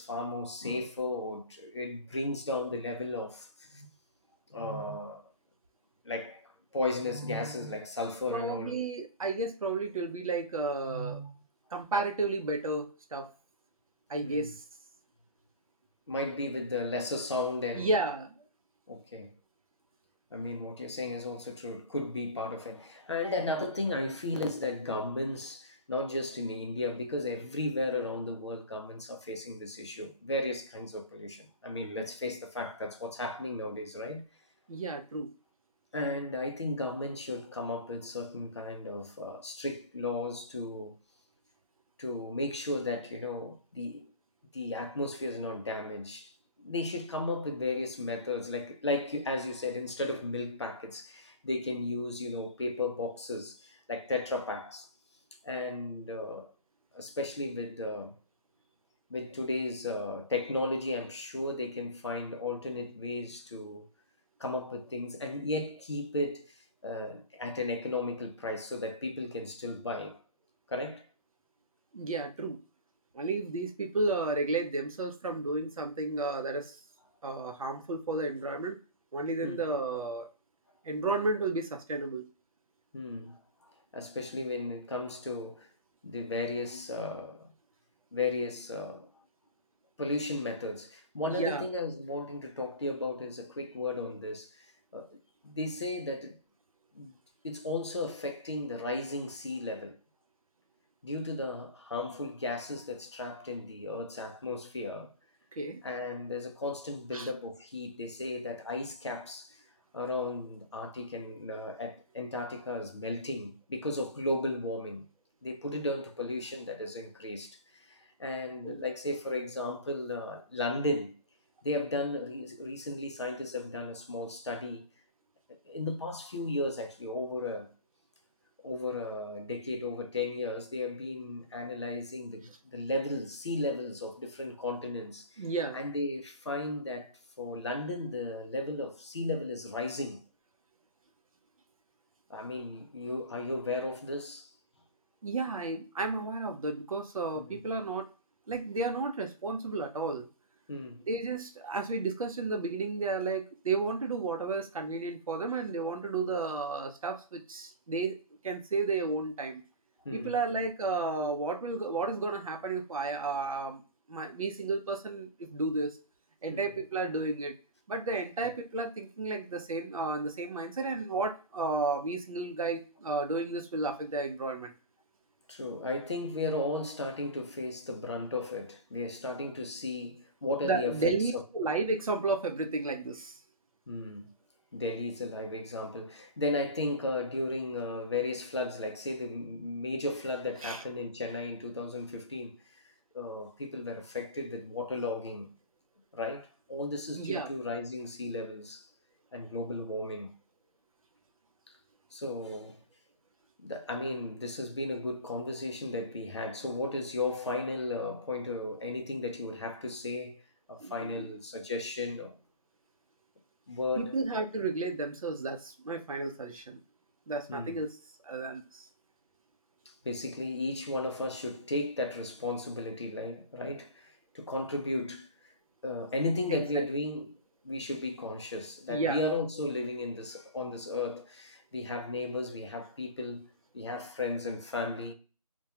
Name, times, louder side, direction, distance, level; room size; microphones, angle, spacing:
voice 1, 0.0-3.9 4.5-5.2 6.0-8.8 10.9-11.4 14.2-14.5 16.1-18.0 18.9-19.3 20.3-34.3 35.9-40.9 42.0-44.1 44.5-46.3 46.6-54.9 55.4-56.5 56.9-58.1 59.1-63.8 64.4-66.5 66.8-70.2 70.7-71.1 79.4-79.6 82.9-83.4 83.9-85.7 86.0-87.5 88.1-89.1 90.0-94.7 94.9-96.4 96.9-97.1 97.4-100.0 101.0-105.1 105.8-109.6 109.9-115.0 115.4-121.1 121.6-124.9 125.7-127.7 128.6-135.4 135.7-140.2 142.3-144.5 147.4-147.6 150.7-151.1 160.0-160.4 166.5-166.7 168.4-168.5 175.5-181.4 183.9-184.3 184.7-192.6 193.1-195.5 196.1-198.9 199.3-200.3 202.1-202.8 203.6-210.4 210.7-212.4 213.7-214.2 217.5-217.8 219.9-225.3 225.8-227.3 227.6-235.1, left 2 dB, 45° left, 0.4 m, -35 dB
voice 2, 8.3-11.2 11.7-13.3 14.1-14.5 17.7-18.3 34.7-35.3 71.9-72.6 73.1-76.8 77.2-78.8 79.1-80.3 80.8-82.3 91.3-91.7 105.6-105.8 107.1-107.3 118.6-118.9 135.4-135.8 145.2-148.1 148.5-150.3 151.1-158.2 158.4-159.6 160.1-163.8 164.1-166.0 166.4-167.5 167.9-174.7 180.6-183.4 190.6-190.8 197.2-197.5 210.8-211.3 214.0-216.8 217.3-217.9 218.2-218.9 226.5-226.8 228.9-229.2, right 3 dB, 60° right, 0.5 m, -32 dB
2.3 x 2.2 x 2.7 m
figure-of-eight pair, 170°, 20 cm